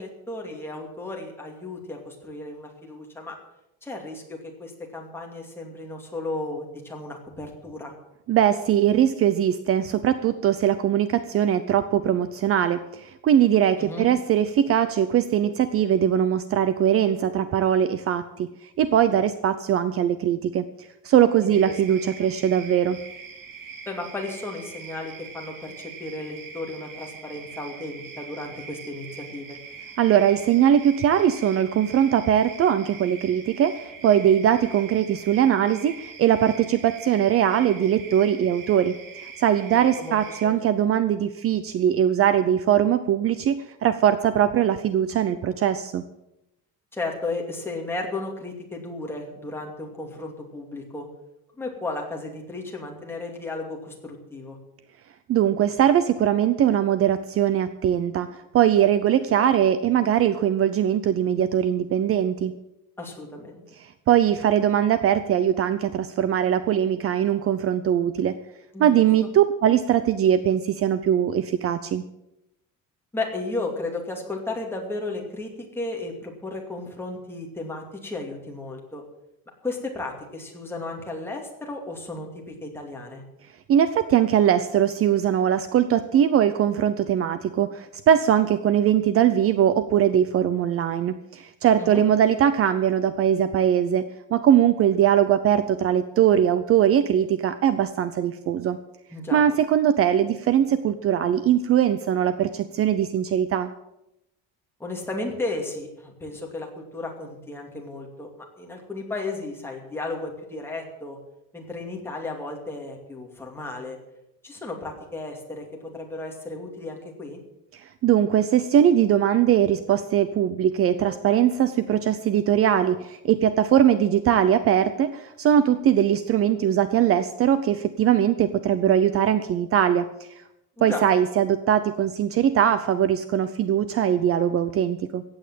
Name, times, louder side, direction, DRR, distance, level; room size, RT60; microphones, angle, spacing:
voice 1, 0.0-3.3 3.8-7.9 13.8-14.1 21.4-21.8 23.9-29.6 39.7-40.6 46.9-51.1 51.6-54.6 63.0-63.6 68.7-69.0 73.1-79.0 79.6-83.2 91.8-92.0 99.1-99.4 104.8-111.2 111.5-114.0 114.4-117.4 130.8-131.1, left 2 dB, 5° left, 0 dB, 2.5 m, -34 dB
voice 2, 8.3-18.5 18.8-23.0 30.0-46.0 55.3-62.5 64.1-68.4 68.8-72.0 83.7-94.0 94.3-98.8 99.3-103.7 118.0-130.3 130.8-135.2, right 10 dB, 40° right, 12 dB, 0.6 m, -21 dB
sound 1, 21.5-40.5, right 6 dB, 70° right, 2.7 m, -42 dB
15.0 x 8.9 x 7.6 m, 0.88 s
cardioid pair, 175°, 33 cm